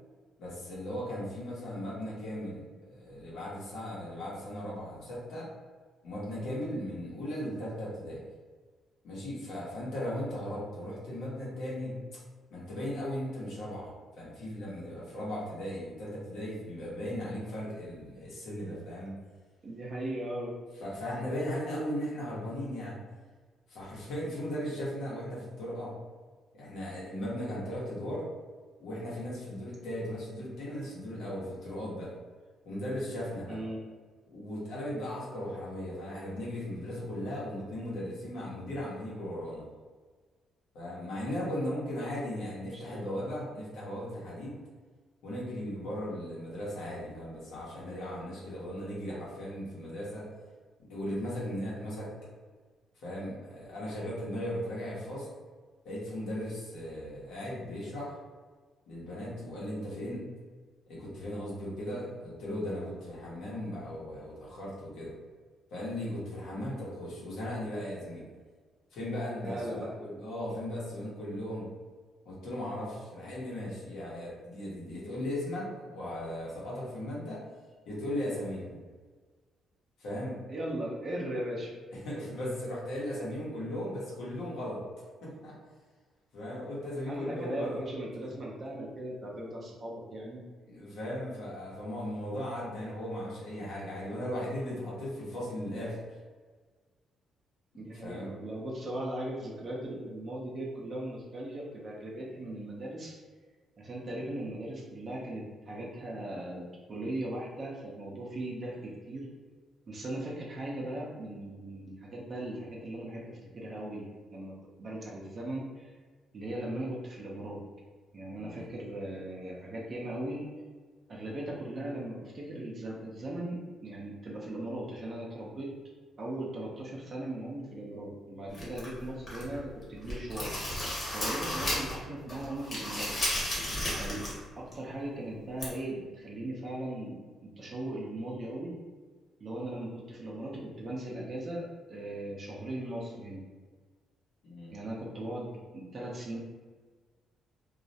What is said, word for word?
بس اللي هو كان فيه مثلا مبنى كامل آه، اللي بعد السنة اللي بعد سنة رابعة أو ستة، ومبنى كامل من أولى لتالتة ابتدائي. ماشي. ف... فأنت لو أنت هربت ورحت المبنى التاني، ما أنت باين قوي أنت مش رابعة، فاهم؟ في لما تبقى في رابعة ابتدائي وتالتة ابتدائي بيبقى باين عليك فرق ال- السن ده، فاهم؟ دي حقيقة اه. ف... فاحنا باين علينا قوي إن احنا هربانين يعني. فحرفيا في مدرس شافنا واحنا في الطرقة. احنا المبنى كان تلات ادوار، واحنا في ناس في الدور التالت وناس في الدور التاني وناس في الدور الاول في الطرقات بقى. ومدرس شافنا بقى، مم. واتقلبت بقى عسكر وحراميه، فاحنا بنجري في المدرسه كلها واتنين مدرسين مع المدير عمالين يجروا ورانا. فمع اننا كنا ممكن عادي يعني نفتح البوابه نفتح بوابه الحديد ونجري بره المدرسه عادي، فاهم؟ بس عشان ما عملناش كده، فضلنا نجري حرفيا في المدرسه. واللي اتمسك مننا اتمسك، فاهم؟ انا شغلت دماغي رحت راجع الفصل، لقيت في مدرس آه، قاعد بيشرح للبنات وقال لي انت فين؟ إيه كنت فين قصدي وكده. قلت له ده انا كنت في الحمام او او اتاخرت وكده. فقال لي كنت في الحمام، طب خش. وزنقني بقى يا زميلي، فين بقى لا الناس لا. كل اه فين بس فين كلهم؟ قلت له ما اعرفش. راح قال لي ماشي يعني، يا يا- يا تقول لي اسمك وسقطك في الماده، يا تقول لي اساميهم، فاهم؟ يلا قر يا باشا. بس رحت قايل اساميهم كلهم، بس كلهم غلط. فاهم؟ قلت اساميهم احلى كلهم كلام يا باشا، ما غلط. انت لازم تعمل كده، انت هتفضل صحابك يعني. فاهم؟ ف- فالموضوع عدى يعني، هو ما عملش اي حاجه عادي، وانا الوحيد اللي اتحطيت في الفصل للاخر. دي حقيقة فاهم؟ والله. بص، هو على حاجة الذكريات الماضي دي كلها والنوستالجيا بتبقى أغلبيتها من المدارس، عشان تقريبا المدارس كلها كانت حاجاتها طفولية بحتة، فالموضوع فيه ضحك كتير. بس أنا فاكر حاجة بقى من من الحاجات بقى الحاجات اللي أنا بحب أفتكرها أوي لما برجع بالزمن، اللي هي لما أنا كنت في الإمارات. يعني أنا مم. فاكر آه، حاجات ياما أوي، أغلبيتها كلها لما بفتكر الز- الزمن يعني بتبقى في الإمارات، عشان أنا اتربيت أول تلتاشر سنة من عمري في الإمارات، وبعد كده جيت مصر هنا كنت كبير شوية، فبقيت لازم أحدث بقى وأنا في الإمارات. فأكتر حاجة كانت بقى إيه بتخليني فعلا متشوق للماضي أوي، اللي هو أنا لما كنت في الإمارات وكنت بنزل أجازة آه، شهرين مصر هنا. مم. يعني أنا كنت بقعد ثلاث سنين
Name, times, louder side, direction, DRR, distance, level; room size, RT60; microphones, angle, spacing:
voice 1, 0.4-5.5 6.0-8.2 9.0-12.0 12.5-19.1 20.8-23.0 23.7-25.9 26.5-28.3 28.8-32.1 32.6-33.6 34.3-39.6 40.7-44.6 45.2-50.2 50.9-52.1 53.0-55.3 55.8-58.2 58.9-60.2 60.9-65.1 65.7-68.3 68.9-71.6 72.2-77.4 77.9-78.8 80.0-80.4 82.0-84.8 85.2-85.5 86.3-87.8 90.7-96.0 98.0-98.3 118.4-118.7 128.5-128.7 144.4-144.7, equal, 85° left, -6 dB, 0.9 m, -37 dB
voice 2, 19.6-20.6 33.5-33.8 42.7-43.1 69.4-70.0 80.5-81.8 86.6-86.7 87.0-90.4 97.7-103.2 103.8-109.3 109.9-115.9 116.3-117.6 118.1-120.5 121.1-125.8 126.2-133.2 134.0-134.3 134.6-138.7 139.4-143.5 144.7-146.4, right 1 dB, 45° right, -3 dB, 0.5 m, -38 dB
sound 1, 128.5-129.6 130.0-132.0 132.3-134.4 134.7-134.8 135.6-135.7, left 1 dB, 40° left, 1.0 m, -33 dB
2.3 x 2.0 x 2.6 m, 1.5 s
cardioid pair, 90°, 0 cm